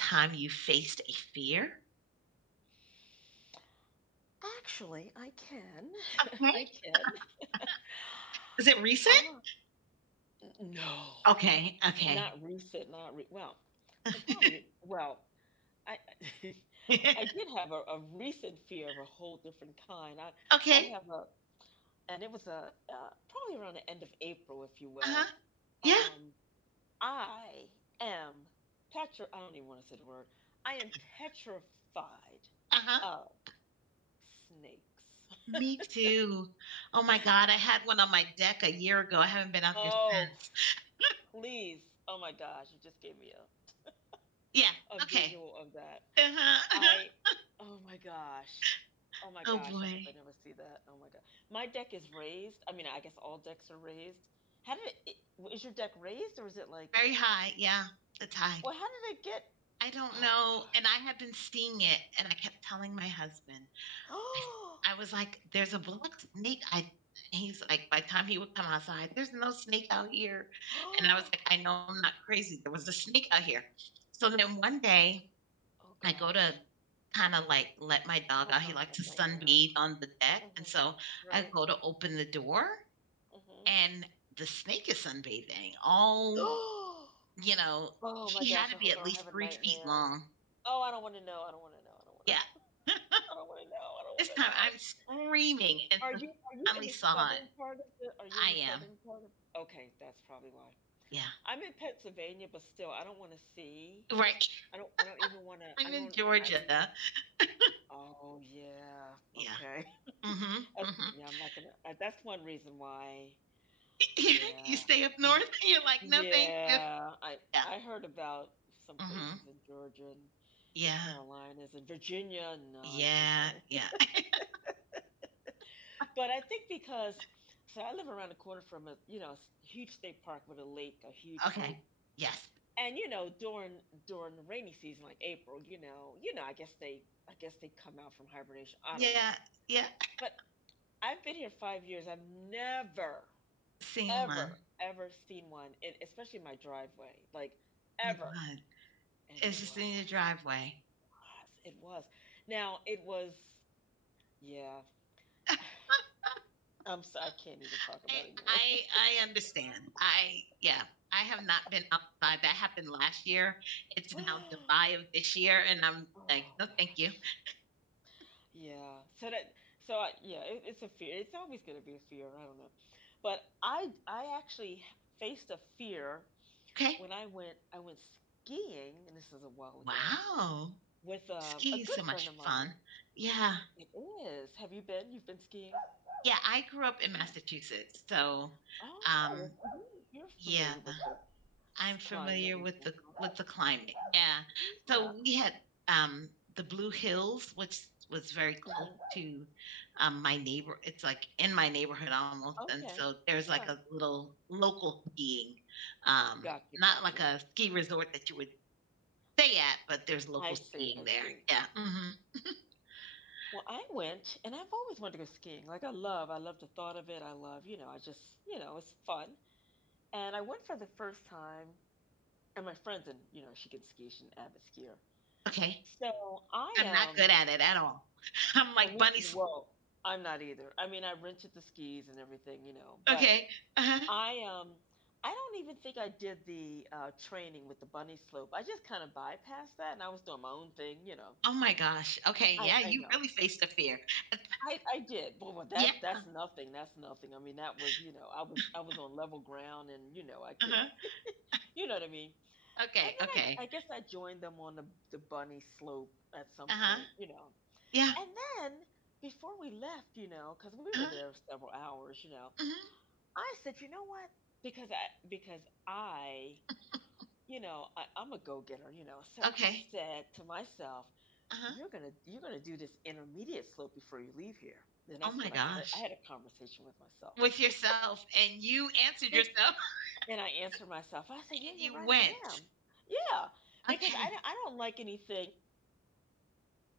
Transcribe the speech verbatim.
time you faced a fear? Actually, I can. Okay. I can. Is it recent? Oh, n no. Okay, okay. Not recent, not re well, I probably well, I I did have a a recent fear of a whole different kind. I I Okay. have a and it was a uh, probably around the end of April, if you Uh-huh. will. Yeah. Um, I am petri I don't even wanna say the word. I am petrified Uh-huh. of snakes. Me too. Oh my god, I had one on my deck a year ago. I haven't been out there Oh, since. please. Oh my gosh, you just gave me a Yeah, a okay. visual of that. Uh-huh. I oh my gosh. Oh my Oh gosh, I hope I boy. never see that. Oh my god. My deck is raised. I mean, I guess all decks are raised. How did it i is your deck raised or is it like Very high, yeah, it's high. well, how did it get I don't oh know, and I gosh. had been seeing it, and I kept telling my husband. I I was like, "There's a black snake." I he's like, by the time he would come outside, "There's no snake out here." And I was like, "I know I'm not crazy. There was a snake out here." So then one day, Oh I go to gosh. kinda, like, let my dog out. Hold He on likes to right now. sunbathe on the deck, and Mhm. so I Right. go to open the door, Mhm. and the snake is sunbathing. All you know, Oh my he had gosh, to I be hope at I don't least have a three feet nightmare. long. Oh, I don't wanna know, I don't wanna know, I don't wanna Yeah. I don't wanna know, I don't This wanna time know. I'm screaming, and Are so you are you in finally the saw it. southern part of the are you in I the am. southern part of okay, that's probably why. Yeah. I'm in Pennsylvania, but still, I don't wanna see. Right. I don't I don't even wanna I I'm in don't I don't Georgia. Oh, yeah, Yeah. okay. Mhm, That's mhm. yeah, I'm not gonna uh, that's one reason why You yeah. stay up Mm. north? You're like, "No, thank you." Yeah, I Yeah. I heard about some Mhm. places in Georgia and the Yeah. Carolinas and Virginia. No, I can't Yeah, go. yeah. But I think because so I live around the corner from a, you know, s huge state park with a lake, a huge lake. Okay. Yes. And, you know, during during the rainy season, like April, you know you know, I guess they I guess they come out from hibernation, I don't know. Yeah, yeah. But I've been here five years, I've never, Seen ever, one. ever seen one, in especially in my driveway, like, My ever. god. And It's it just was in your driveway. was, it was. Now, it was yeah. I'm so I can't even talk about I it anymore. I I understand. I yeah, I have not been outside. That happened last year. It's now July of this year, and I'm like, Oh "No, thank you." gosh. Yeah, so that so I yeah, it it's a fear. It's always gonna be a fear, I don't know. But I I actually h faced a fear Okay. when I went I went skiing, and this is a while ago, Wow. with, um, a Skiing is good so friend much of mine. fun. Yeah. It is. Have you been? You've been skiing? Yeah, I grew up in Massachusetts, so, Oh, well, um, see, you you're yeah, familiar with the I'm climate familiar and with the with the climate, yeah. So yeah. we had, um, the Blue Hills, which was very close Mhm. to, um, my neighbor it's, like, in my neighborhood almost, and Okay. so there's, like, Yeah. a little local skiing, um, Got you, not got like you. a ski resort that you would stay at, but there's I local see, skiing I there. see. Yeah, mhm. Well, I went, and I've always wanted to go skiing. Like, I love I love the thought of it. I love, you know, I just, you know, it's fun. And I went for the first time, and my friend's and, you know, she can ski, she's an avid skier. Okay. So I I'm not good um at it at all. I'm oh, like me bunny slow. well, I'm not either. I mean, I rented the skis and everything, you know, but Okay. Uh-huh. I um I don't even think I did the uh training with the bunny slope. I just kind of bypassed that and I was doing my own thing, you know. Oh my gosh. Okay, I yeah, I you know. really faced a fear. I I did. But well, Yeah. that that's nothing. That's nothing. I mean, that was, you know, I was I was on level ground and, you know, I could Uh-huh. you know what I mean? And Okay, then I I okay. guess I joined them on the the bunny slope at some Uh-huh. point, you know. Yeah. And then before we left, you know, because we were Uh-huh. there several hours, you know, Mhm. I said, "You know what?" Because I because I, you know, I, I'm a go-getter, you know. So I Okay. said to myself, Uh-huh. "You're gonna you're gonna do this intermediate slope before you leave here." And Oh that's my what I said. I gosh. had a conversation with myself. With yourself, and you answered yourself, And I answered myself. I said, "Yeah, and you're you right. I went. am." Yeah, because I Okay. don't I don't like anything.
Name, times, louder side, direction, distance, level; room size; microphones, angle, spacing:
voice 1, 0.0-1.8 6.2-6.6 7.7-7.8 8.6-9.2 11.2-12.2 14.0-14.5 16.9-17.1 20.5-20.9 25.0-25.3 25.8-26.1 32.7-33.0 35.5-39.7 40.1-40.2 40.6-41.1 44.5-44.7 45.1-45.3 46.2-47.3 48.6-48.8 49.1-50.1 56.9-57.9 58.3-58.6 59.8-64.5 64.8-65.3 65.5-66.1 66.3-66.8 67.2-73.9 74.2-75.2 76.0-76.6 77.1-82.8 83.7-84.1 84.4-86.4 87.4-87.9 88.3-90.2 92.3-92.5 92.9-93.2 94.2-96.0 96.7-97.4 98.3-98.8 101.1-101.4 104.1-104.7 105.2-105.3 105.8-107.2 107.6-107.7 109.3-109.6 110.2-111.6 114.0-116.8 117.5-117.7 119.0-119.4 120.8-121.2 122.8-123.9 131.4-131.7 132.2-132.5 138.9-139.4 139.7-139.9 143.8-144.4 148.0-148.4 149.4-150.7 155.5-155.6 155.9-156.4 157.2-157.3 157.7-160.9 161.1-161.8 162.2-163.8 164.1-164.4 164.7-167.5 176.8-177.0 179.8-180.7 181.4-183.7 186.2-189.5 190.4-191.0 191.8-192.9 193.2-195.5 195.9-196.3 196.6-197.8 198.1-206.5 206.8-208.5 209.4-212.6 212.9-213.6 225.4-225.8 226.7-229.3 233.1-233.4 233.8-234.1 241.4-244.2 245.8-245.9 247.8-248.0 248.6-248.7 250.6-250.9 252.8-253.6 256.7-257.1 257.9-258.2 260.9-261.2 262.6-262.9 269.4-269.8 271.5-271.8 275.2-276.0 277.4-280.2 281.6-282.6 284.0-284.3, right 7 dB, 65° right, 0.9 m, -32 dB
voice 2, 2.7-3.7 4.4-7.2 7.6-8.7 9.1-9.4 10.4-11.3 12.1-13.6 14.3-15.2 15.9-20.3 20.7-21.2 21.6-21.8 22.1-25.3 25.8-26.3 27.0-28.5 28.9-30.2 30.6-31.6 31.9-32.4 33.0-33.2 34.2-36.1 37.1-37.5 39.7-40.5 41.3-43.5 44.9-46.0 46.7-47.1 47.6-48.8 49.2-54.2 54.6-56.9 58.6-59.4 60.1-60.7 64.0-64.8 70.7-71.3 75.8-76.6 78.4-78.7 79.1-79.6 80.4-80.7 81.2-81.5 83.3-83.7 86.4-87.2 88.0-90.1 90.6-92.4 93.3-94.7 95.1-95.3 96.0-100.7 101.0-104.0 104.7-106.7 107.9-110.0 110.5-113.3 114.3-114.9 115.2-115.4 116.0-118.5 118.8-120.6 120.9-123.6 123.9-124.0 124.4-124.5 124.9-125.0 125.6-131.7 132.8-137.0 137.3-139.2 140.2-140.3 141.0-143.3 144.1-147.5 148.0-148.4 149.3-150.2 151.1-153.6 154.4-154.8 155.6-155.9 156.8-158.6 164.1-164.7 166.2-166.5 167.1-167.2 168.0-178.2 178.5-180.2 181.0-182.7 183.9-185.8 187.2-187.3 188.8-191.2 191.8-193.1 194.6-195.1 198.7-199.0 202.6-203.1 203.5-203.7 206.4-206.6 206.9-207.2 210.4-211.4 213.5-219.4 220.1-221.8 222.6-225.0 225.9-227.2 228.8-229.6 230.0-233.3 234.1-234.8 235.2-241.4 242.6-243.2 244.6-250.5 251.0-251.3 251.8-258.9 259.2-263.0 263.3-264.3 264.6-266.6 267.5-271.1 271.7-277.4 278.9-279.1 279.3-279.4 280.3-282.6 283.1-285.5, left 1 dB, 5° left, 0.7 m, -45 dB
sound 1, 185.7-186.3 189.2-189.8 190.3-190.4 190.7-191.5 193.1-193.4 193.9-194.2 197.6-197.7 198.7-199.2, right 2 dB, 30° right, 1.7 m, -43 dB
14.5 x 8.4 x 3.6 m
head